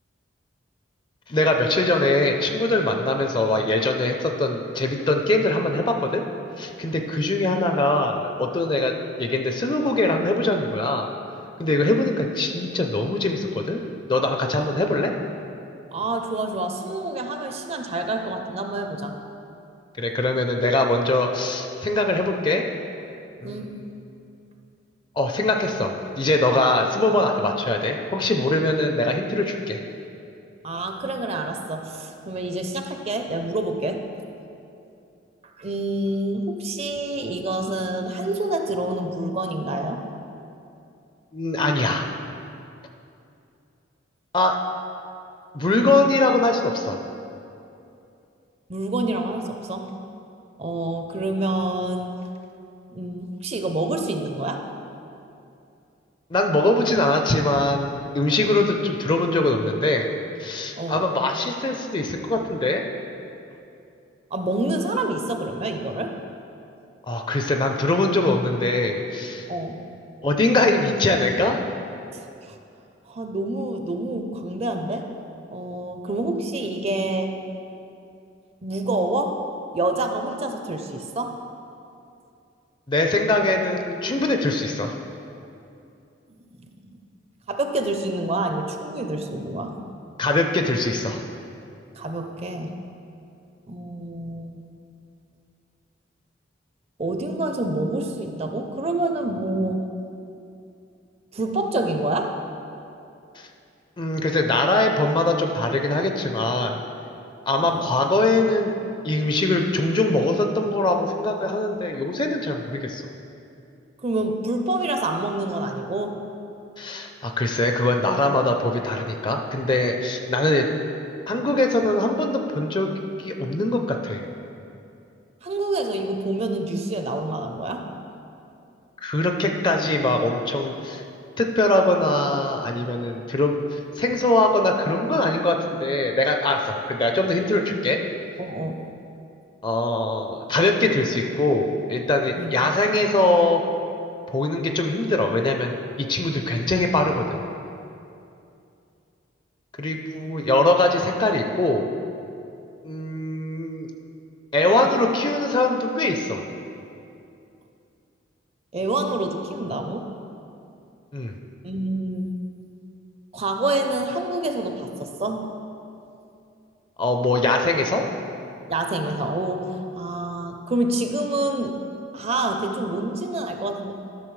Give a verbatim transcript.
내가 며칠 전에 친구들 만나면서 막 예전에 했었던 재밌던 게임들 한번 해봤거든? 근데 그 중에 하나가 어떤 애가 얘기했는데 스무고개를 한번 해보자는 거야. 근데 이거 해보니까 진짜 너무 재밌었거든? 너도 같이 한번 해볼래? 아, 좋아, 좋아. 스무고개 하면 시간 잘 갈 것 같은데 한번 해보자. 그래, 그러면은 내가 먼저 생각을 해볼게. 응? 음, 어, 생각했어. 이제 너가 스무 번 안에 맞춰야 돼. 혹시 모르면은 내가 힌트를 줄게. 아, 그래, 그래, 알았어. 그러면 이제 시작할게. 내가 물어볼게. 음, 혹시 이것은 한 손에 들어오는 물건인가요? 음, 아니야. 아, 물건이라고는 할 순 없어. 물건이라고 할 수 없어? 어, 그러면, 음, 혹시 이거 먹을 수 있는 거야? 난 먹어보진 않았지만 음식으로도 좀 들어본 적은 없는데 아마 어. 맛있을 수도 있을 것 같은데. 아, 먹는 사람이 있어, 그러면 이거를? 아, 글쎄, 난 들어본 적은 없는데 어. 어딘가에 있지 않을까? 아, 너무, 너무 광대한데? 어, 그럼 혹시 이게 무거워? 여자가 혼자서 들 수 있어? 내 생각에는 충분히 들 수 있어. 가볍게 들 수 있는 거야? 아니면 충분히 들 수 있는 거야? 가볍게 들 수 있어. 가볍게. 어, 어딘가에서 먹을 수 있다고? 그러면은 뭐, 불법적인 거야? 음, 글쎄, 나라의 법마다 좀 다르긴 하겠지만 아마 과거에는 이 음식을 종종 먹었었던 거라고 생각을 하는데 요새는 잘 모르겠어. 그러면 불법이라서 안 먹는 건 아니고? 아, 글쎄, 그건 나라마다 법이 다르니까. 근데 나는 한국에서는 한 번도 본 적이 없는 것 같아. 한국에서 이거 보면은 뉴스에 나올 만한 거야? 그렇게까지 막 엄청 특별하거나 아니면은 들어 생소하거나 그런 건 아닌 것 같은데 내가 알았어. 근데 내가 좀 더 힌트를 줄게. 어, 어. 어, 가볍게 들 수 있고 일단 응. 야생에서 보이는 게 좀 힘들어. 왜냐면 이 친구들 굉장히 빠르거든. 그리고 여러 가지 색깔이 있고 음, 애완으로 키우는 사람도 꽤 있어. 애완으로도 키운다고? 음. 음, 과거에는 한국에서도 봤었어? 어, 뭐 야생에서? 야생에서. 어, 아, 그러면 지금은, 아, 대충 뭔지는 알 것 같은데.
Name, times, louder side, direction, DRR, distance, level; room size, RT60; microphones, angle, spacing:
voice 1, 1.3-6.3 6.6-11.1 11.6-13.8 14.1-15.1 20.0-22.6 23.4-23.9 25.2-29.8 41.3-42.1 44.3-44.6 45.5-47.0 56.3-60.1 60.4-62.8 67.1-69.4 70.2-71.6 82.9-84.9 90.2-91.2 104.0-106.8 107.5-108.7 109.0-113.0 116.8-120.7 121.3-122.9 123.2-124.2 129.0-131.0 131.4-138.0 139.6-143.6 144.3-147.4 149.8-151.8 152.8-153.9 154.5-156.4 161.1-161.3 167.0-168.0, left 2 dB, 25° left, 5 dB, 0.4 m, -22 dB
voice 2, 15.9-19.1 23.4-23.7 30.6-34.0 35.6-40.0 48.7-49.9 50.6-52.1 52.9-54.6 60.8-61.0 64.3-66.2 69.5-69.8 72.1-72.5 73.1-75.1 75.5-77.4 78.6-79.4 79.7-81.4 86.6-86.7 87.5-89.7 91.9-92.8 93.7-94.6 97.0-99.8 101.3-102.4 107.6-107.9 114.0-116.2 125.4-127.9 138.4-138.9 142.4-142.6 158.7-160.0 161.6-162.3 163.3-165.5 168.7-171.8 172.1-173.9, right 2 dB, 35° right, 5 dB, 0.5 m, -27 dB
12.5 x 6.4 x 3.2 m, 2.6 s
head